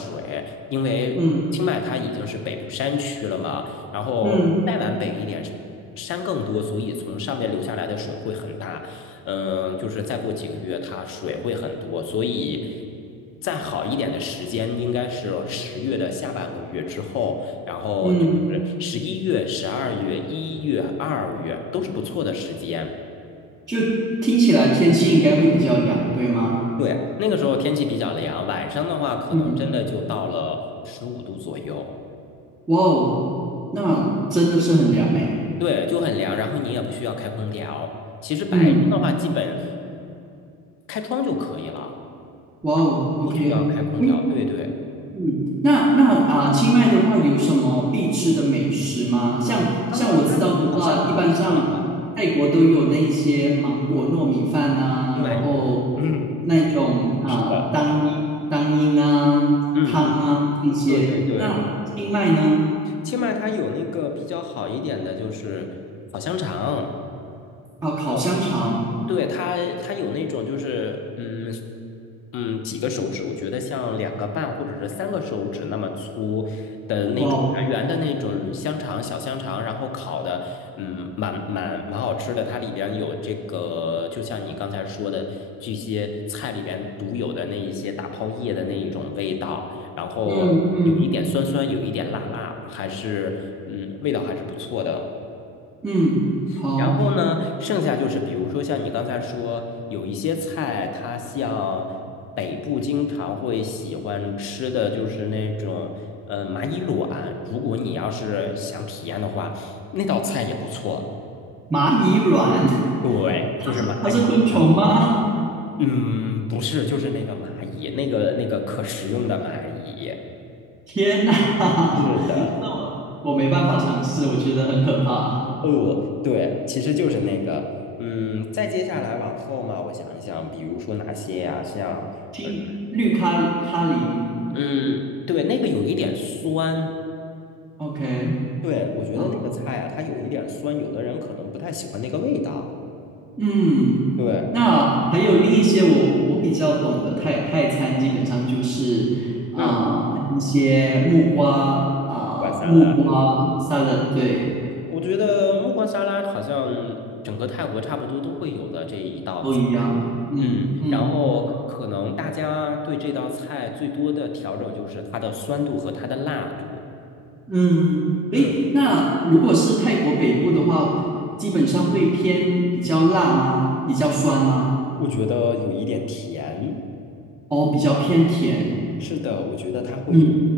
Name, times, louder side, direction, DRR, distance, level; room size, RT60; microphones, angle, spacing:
voice 1, 0.0-1.2 1.5-5.5 6.0-12.8 13.4-18.2 18.5-22.9 26.8-32.0 35.6-38.0 38.2-39.7 40.9-42.0 43.3-44.7 49.9-52.0 55.2-55.7 56.0-56.4 57.3-57.7 59.7-60.1 60.9-61.6 63.0-65.7 66.1-66.9 68.1-68.3 69.0-71.6 72.3-95.1 96.5-101.9 102.4-105.9 106.3-111.1 113.0-114.2 114.5-114.6 115.8-120.2 122.0-122.6 125.6-132.1 132.4-132.6 134.5-137.0 138.6-142.7 144.2-144.5 149.6-149.8 152.3-153.3 154.9-159.8 160.4-166.8 168.4-168.5 175.0-176.8 179.0-180.3, left 6 dB, 45° left, 7 dB, 0.4 m, -26 dB
voice 2, 4.2-4.5 18.0-18.4 23.7-23.9 24.2-26.6 29.3-29.6 32.7-33.1 33.7-35.3 38.5-38.8 42.6-43.6 44.0-44.2 45.1-51.7 52.2-55.8 56.4-59.6 59.9-61.1 61.4-61.6 62.0-62.7 67.8-68.8 77.2-77.5 90.2-91.0 95.8-96.2 96.6-96.9 111.7-112.8 113.7-113.8 114.0-115.1 120.9-122.0 122.6-122.9 123.2-125.4 132.3-132.6 132.9-134.2 137.8-138.3 139.2-139.5 143.4-144.0 144.5-154.5 159.4-161.1 167.5-170.9 171.4-174.7 177.5-178.8 180.1-180.3, right 1 dB, 10° right, -7 dB, 0.6 m, -19 dB
6.8 x 4.7 x 3.3 m, 2.5 s
cardioid pair, 160°, 32 cm